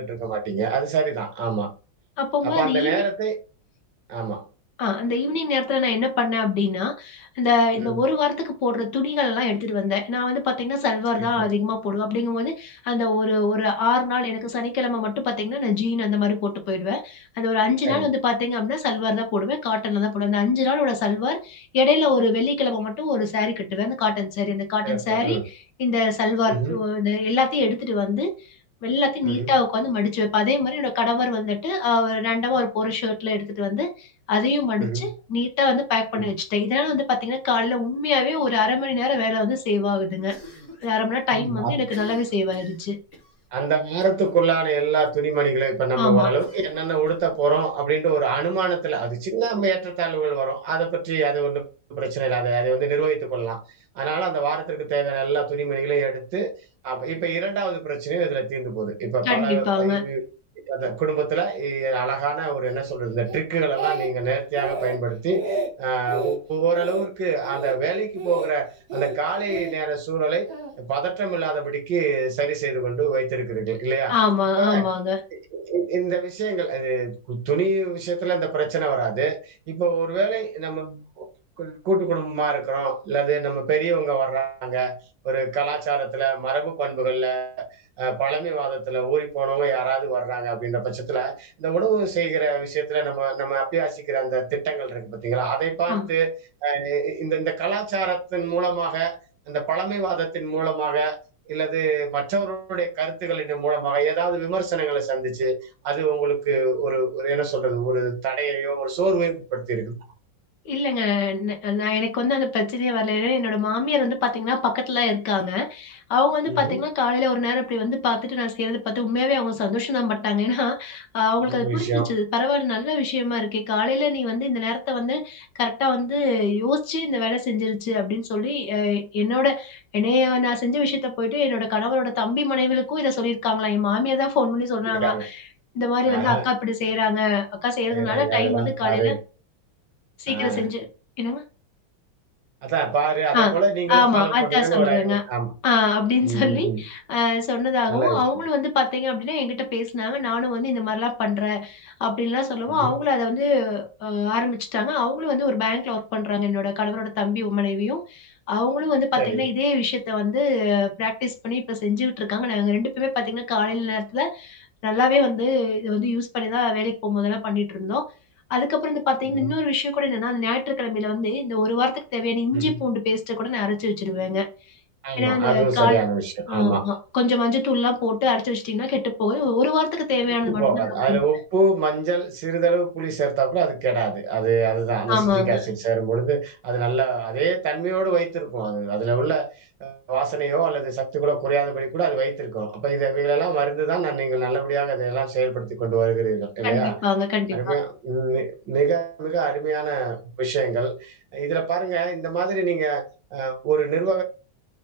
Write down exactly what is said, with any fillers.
இருக்க மாட்டீங்க. அது சரிதான். ஆமா. அப்போங்க அப்ப அந்த அந்த ஈவ்னிங் நேரத்தை ஆமா. ஆ அந்த ஈவ்னிங் நேரத்தில நான் என்ன பண்ணேன் அப்டின்னா, இந்த இந்த ம். ஒரு வாரத்துக்கு போடுற துணிகளெல்லாம் எடுத்துட்டு வந்தேன். நான் வந்து பார்த்தீங்கன்னா, சல்வார் தான் சரி. அதிகமா போடுவேன். அப்படிங்கும்போது, அந்த ஒரு ஒரு ஆறு நாள் எனக்கு சனிக்கிழமை மட்டும் பார்த்தீங்கன்னா, நான் ஜீன் அந்த மாரி போட்டு போயிடுவேன். அந்த ஒரு அஞ்சு நாள் சரி. வந்து பார்த்தீங்க அப்டின்னா, சல்வார் தான் போடுவேன். காட்டன்ல தான் போடுவேன். அந்த அஞ்சு நாளோட சல்வார், இடையில ஒரு வெள்ளிக்கிழமை மட்டும் ஒரு சாரி கட்டுவேன். அந்த காட்டன் சாரி. அந்த காட்டன் சிறப்பு. சாரி, ம். இந்த சல்வார் ம்ஹ்ம். ஒ இந்த எல்லாத்தையும் எடுத்துட்டு வந்து, எல்லாத்தையும் ம்ஹ்ம். நீட்டா உட்காந்து மடிச்சு வைப்பேன். அதே மாரி என்னோட கணவர் வந்துட்டு, அ ரேண்டமா அவர் போடுற ஷர்ட்லாம் எடுத்துட்டு வந்து, அதையும் மடிச்சு, ம்ஹ்ம். நீட்டா வந்து பேக் பண்ணி ம். வச்சுட்டேன். இதனால வந்து பார்த்தீங்கன்னா, காலைல உண்மையாவே ஒரு அரை மணி நேரம் வேலை வந்து சேவ் ஆகுதுங்க. ஒரு அரை மணி நேரம் டைம் ஆமா. வந்து எனக்கு நல்லாவே சேவ் ஆயிருச்சு. அந்த வாரத்துக்குள்ளான எல்லா துணிமணிகளையும் இப்ப நம்ம ஆமா. ஓரளவுக்கு என்னென்ன உடுத்த போறோம் அப்டின்ட்டு ஒரு அனுமானத்துல, அது சின்ன ஏற்றத்தாழ்வுகள் வரும். அத பற்றி அது ஒண்ணும் பிரச்சனை இல்ல. அத அத வந்து நிர்வகித்துக் கொள்ளலாம். அதனால அந்த வாரத்திற்கு தேவையான எல்லா துணிமணிகளையும் எடுத்து, அப்ப இப்ப இரண்டாவது பிரச்சனையும் இதுல தீர்ந்து போது. இப்ப பல கண்டிப்பாங்க. இது அந்த குடும்பத்துல இ அழகான ஒரு என்ன சொல்றது, இந்த ட்ரிக்குகள் எல்லாம் நீங்க நேர்த்தியாக பயன்படுத்தி, அ ஓரளவிற்கு அந்த வேலைக்கு போகிற அந்த காலை நேர சூழலை பதற்றம் இல்லாதபடிக்கு சரி செய்து கொண்டு வைத்திருக்கிறீர்கள் இல்லையா? ஆமா, இப்ப ஆமாங்க. இ இந்த விஷயங்கள் அது துணி விஷயத்துல இந்த பிரச்சனை வராது. இப்போ ஒரு வேளை நம்ம கூ கூட்டு குடும்பமா இருக்கிறோம். அல்லது நம்ம பெரியவங்க வர்றாங்க. ஒரு கலாச்சாரத்துல, மரபு பண்புகள்ல, அ பழமைவாதத்துல ஊறி போனவங்க யாராவது வர்றாங்க அப்டின்ற பட்சத்துல, இந்த உணவு செய்கிற விஷயத்துல நம்ம நம்ம அபியாசிக்கிற அந்த திட்டங்கள் இருக்கு பார்த்தீங்களா? அதை ஆம். பார்த்து அ இந்த இந்த கலாச்சாரத்தின் மூலமாக, அந்த பழமைவாதத்தின் மூலமாக, இல்லது மற்றவர்களுடைய கருத்துக்களின் மூலமாக ஏதாவது விமர்சனங்கள சந்திச்சு, அது உங்களுக்கு ஒரு ஒரு என்ன சொல்றது, ஒரு தடையையோ, ஒரு சோர்வையோ ஏற்படுத்தி இருக்குதா? இல்லங்க. ந நான் எனக்கு வந்து அந்த பிரச்சனையே வரல. ஏன்னா என்னோட மாமியார் வந்து பார்த்தீங்கன்னா, பக்கத்துல இருக்காங்க. அவங்க வந்து ம்ஹ்ம். பார்த்தீங்கன்னா, காலையில ஒரு நேரம் இப்டி வந்து பார்த்துட்டு நான் செய்றத பார்த்து உண்மையாவே அவங்க சந்தோஷம் தான் பட்டாங்க. ஏன்னா, அ அவங்களுக்கு நல்ல அது விஷயம். புடிச்சிருச்சு. பரவால்ல நல்ல விஷயமா இருக்கே. காலையில நீ வந்து இந்த நேரத்த வந்து கரெக்ட்டா வந்து யோசிச்சு இந்த வேல செஞ்சுருச்சு அப்டின்னு சொல்லி, அ என்னோட என்னைய நான் செஞ்ச விஷயத்த போயிட்டு என்னோட கணவரோட தம்பி மனைவிகளுக்கும் இத சொல்லியிருக்காங்களாம். என் மாமியார் தான் ஃபோன் பண்ணி சொன்னாங்களாம். சொல்லியிருக்காங்க. இந்த மாரி வந்து ஆஹ. அக்கா இப்டி செய்றாங்க. அக்கா செய்றதுனால செய்றாங்க. டைம் வந்து அதுதான் காலையில பாரு. ஆ. சீக்கிரம் செஞ்சு என்னங்க? அதான் பாரு, ஆ, அதேபோல நீங்களும் ஆமா. ஃபாலோ அதான் பண்ணுங்கன்னு ஒரு சொல்றேங்க. அறிவுரை. ஆமா. ஆ அப்டின்னு ம், சொல்லி ம். அ நல்ல சொன்னதாகவும், விஷயம். அவங்களும் வந்து பார்த்தீங்க அப்டின்னா என்கிட்ட பேசுனாங்க. நானும் வந்து இந்த மாரிலாம் பண்றேன் அப்டின்லாம் சொல்லவும், ம்ஹ்ம். அவங்களும் அத வந்து அ ஆரம்பிச்சுட்டாங்க. அவங்களும் வந்து ஒரு பேங்க்ல ஒர்க் பண்றாங்க. என்னோட கணவரோட தம்பி மனைவியும். அவங்களும் வந்து சரி. பார்த்தீங்கன்னா, இதே விஷயத்த வந்து பிராக்டிஸ் பண்ணி இப்ப செஞ்சுகிட்டு இருக்காங்க. நாங்க ரெண்டு பேருமே பார்த்தீங்கன்னா, காலையில நேரத்துல நல்லாவே வந்து இத வந்து யூஸ் பண்ணி தான் வேலைக்கு போம்போதெல்லாம் பண்ணிட்டுருந்தோம். அதுக்கப்புறம் வந்து பார்த்தீங்கன்னா, ம்ஹ்ம். இன்னொரு விஷயம் கூட என்னன்னா, அந்த ஞாயிற்றுக்கிழமையில வந்து இந்த ஒரு வாரத்துக்கு தேவையான இஞ்சி ம். பூண்டு பேஸ்ட்ட கூட நான் அரைச்சு வச்சுருவேங்க. ஏன்னா, ஆமா. அந்த அதுவும் கால் சரியான விஷயம். ஆமா. ஆமா. கொஞ்சம் மஞ்சத்தூள்லாம் போட்டு அரைச்சு வச்சுட்டீங்கன்னா கெட்டு போகாது. ஒரு வாரத்துக்கு கெட்டு தேவையானது மட்டும் தான் போகாது. அதுல நம்ம உப்பு, மஞ்சள், சிறிதளவு புளி சேர்த்தா கூட அது கெடாது. அது அதுதான். அந்த சிட்ரிக் ஆமாங்க. ஆசிட் சேரும்பொழுது, அது நல்லா அதே தன்மையோடு வைத்திருக்கும். அது அதுல உள்ள அ வாசனையோ அல்லது சத்துக்களோ குறையாதபடி கூட அது வைத்திருக்கும். அப்ப இத இவைகளெல்லாம் மருந்து தான் நான் நீங்கள் நல்லபடியாக இதையெல்லாம் செயல்படுத்திக் கொண்டு வருகிறீர்கள் இல்லையா? கண்டிப்பாங்க, கண்டிப்பா. அருமையா மி மிக மிக அருமையான விஷயங்கள். இதுல பாருங்க, இந்த மாதிரி நீங்க அ ஒரு நிர்வாக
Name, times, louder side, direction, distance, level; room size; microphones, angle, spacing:
voice 1, 0.0-1.7 2.4-3.4 4.1-4.4 7.8-8.0 11.4-11.5 17.8-18.1 24.8-25.4 26.5-26.8 29.2-29.5 34.8-35.1 36.2-36.3 41.3-41.8 43.5-51.6 51.9-53.6 53.9-56.5 56.8-60.2 60.7-70.5 70.8-74.1 74.6-74.9 75.5-81.3 81.6-84.9 85.2-87.6 88.0-96.3 96.6-99.2 99.5-101.2 101.5-105.6 105.8-109.9 116.5-116.8 121.5-122.1 134.9-135.2 136.0-136.4 137.9-139.2 140.3-140.6 142.6-145.5 146.2-146.8 147.9-148.2 152.7-152.9 159.2-159.4 169.3-169.5 172.5-172.8 175.0-176.8 180.5-189.5 189.8-197.0 197.5-203.0 203.3-204.2, right 5 dB, 75° right, 1.5 m, -24 dB
voice 2, 2.2-3.0 4.8-28.3 28.8-40.4 40.8-43.0 46.0-46.3 59.2-60.0 74.1-75.2 95.9-96.1 110.7-135.1 135.7-139.1 140.2-140.9 141.2-141.4 143.3-143.6 143.9-145.2 145.6-168.1 168.5-174.5 175.2-176.0 176.5-181.2 185.1-185.6 196.6-197.8, left 4 dB, 70° left, 1.3 m, -23 dB
Cough, 40.2-41.0 41.3-41.4 41.8-43.3 44.0-44.3 44.6-44.7 45.1-45.2 46.4-47.6, left 1 dB, 45° left, 1.5 m, -43 dB
Speech, 63.3-64.3 64.6-65.0 65.3-65.7 66.1-66.4 66.7-67.1 67.4-67.7 68.2-68.5 68.9-69.7 70.5-70.7, right 4 dB, 55° right, 1.4 m, -29 dB
3.5 x 3.3 x 4.1 m
omnidirectional pair, 2.1 m